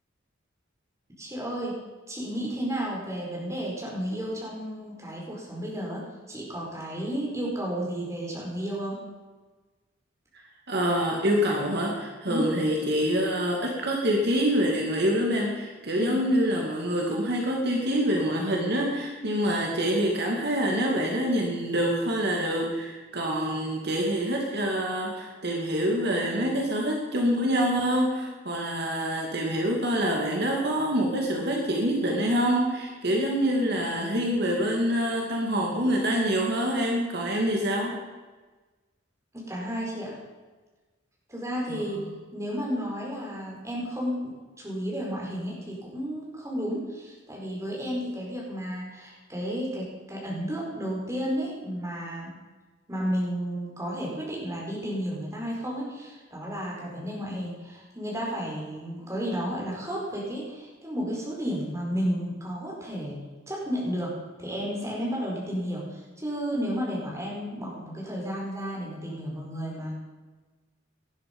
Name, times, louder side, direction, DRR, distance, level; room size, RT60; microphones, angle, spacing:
voice 1, 1.2-1.8 2.1-9.0 12.2-12.5 16.0-16.2 39.3-40.1 41.3-42.0 42.3-52.3 52.9-63.1 63.5-64.1 64.4-70.0, equal, 15° right, -4 dB, 4.9 m, -32 dB
voice 2, 10.7-38.0 41.7-41.8, equal, 55° right, -1 dB, 2.4 m, -26 dB
18.5 x 11.5 x 5.4 m, 1.3 s
head